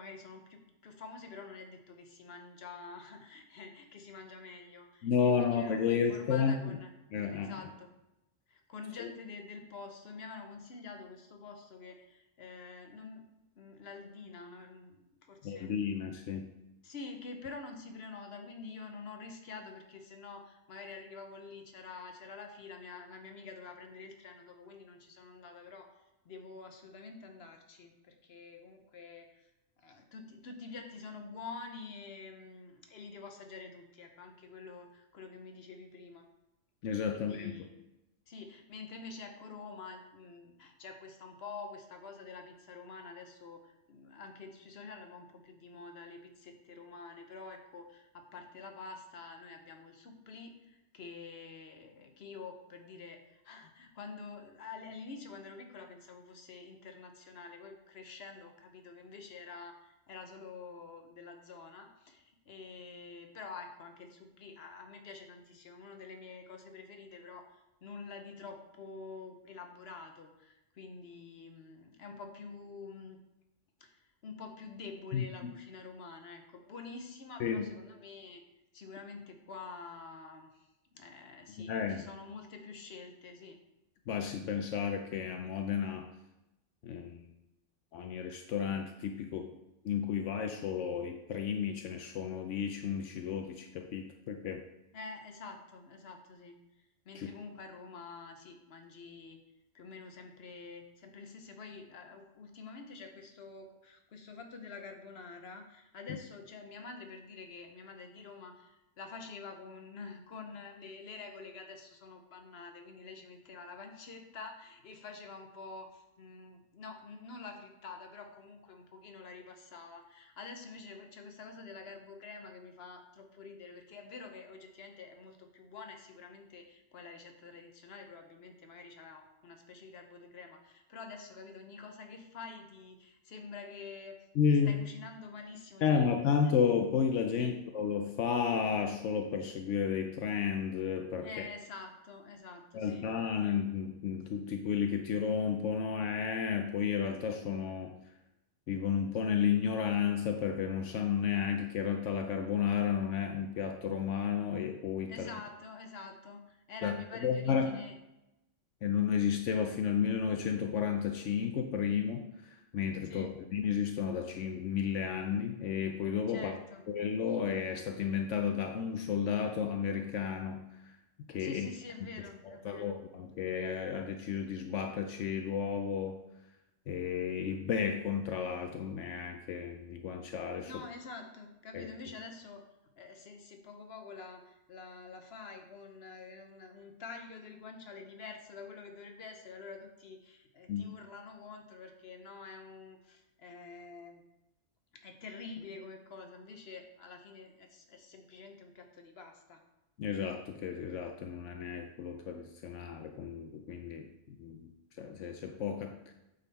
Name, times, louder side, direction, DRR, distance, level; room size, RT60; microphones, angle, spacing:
voice 1, 0.0-6.9 7.3-7.9 8.5-13.2 13.6-15.0 15.2-15.7 16.8-25.9 26.2-29.5 29.8-36.2 37.1-37.7 38.3-73.2 73.8-78.4 78.7-80.7 80.9-83.6 94.9-96.6 97.0-99.4 99.7-134.2 134.5-136.1 137.4-137.6 141.2-143.1 155.1-158.0 163.0-163.4 166.3-166.8 171.4-173.0 180.6-182.7 183.0-194.2 194.9-199.6, left 4 dB, 60° left, 5 dB, 1.1 m, -48 dB
voice 2, 5.0-6.8 7.1-7.5 9.0-9.1 15.4-16.5 36.8-37.5 75.1-75.5 77.4-77.7 81.6-82.1 84.1-86.1 86.8-87.2 87.9-89.5 89.8-94.6 97.1-97.3 134.4-134.8 135.8-141.3 142.7-148.0 148.7-155.3 156.8-157.8 158.8-166.6 166.9-170.7 171.3-171.7 172.6-176.2 176.9-180.8 181.7-181.9 190.7-190.8 200.0-204.1 204.4-204.7 205.0-206.1, left 7 dB, 80° left, 5 dB, 0.9 m, -32 dB
8.7 x 4.1 x 4.1 m, 0.91 s
omnidirectional pair, 1.2 m